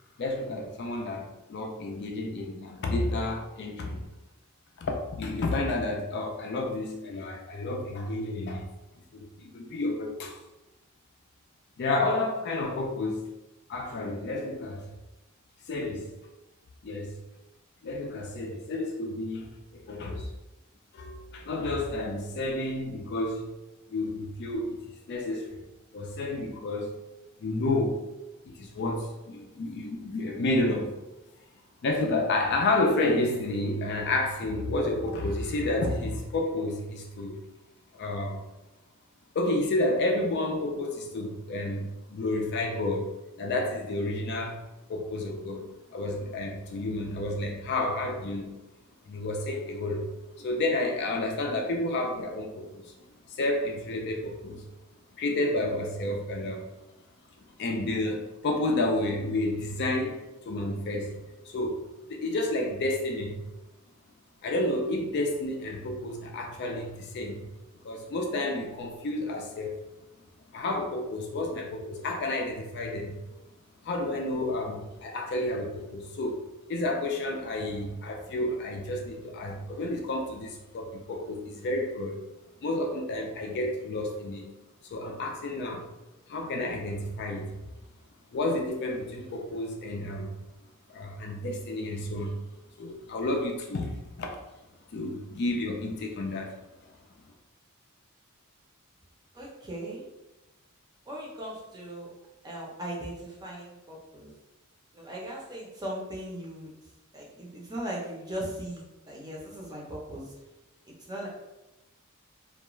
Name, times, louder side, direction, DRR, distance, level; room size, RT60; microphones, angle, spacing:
voice 1, 0.2-4.1 4.8-8.7 8.9-10.4 11.8-13.3 13.7-14.9 15.7-16.1 16.8-17.2 17.8-20.3 20.9-23.5 23.9-25.6 25.9-26.9 27.4-28.0 28.4-30.9 31.8-37.4 37.9-38.4 39.3-43.1 43.4-44.6 44.9-48.6 49.0-53.0 53.3-54.6 55.2-56.6 57.6-61.1 61.5-63.5 64.4-67.4 67.8-69.7 70.5-73.2 73.8-76.4 76.7-82.2 82.6-84.5 84.9-85.9 86.3-87.5 88.3-90.3 90.9-92.4 92.8-94.4 94.9-96.5, left 2 dB, 50° left, 2 dB, 0.4 m, -30 dB
voice 2, 99.3-100.0 101.0-102.1 102.4-104.3 104.9-110.3 110.8-111.3, right 1 dB, 20° right, -3 dB, 0.6 m, -38 dB
2.3 x 2.2 x 3.0 m, 0.99 s
head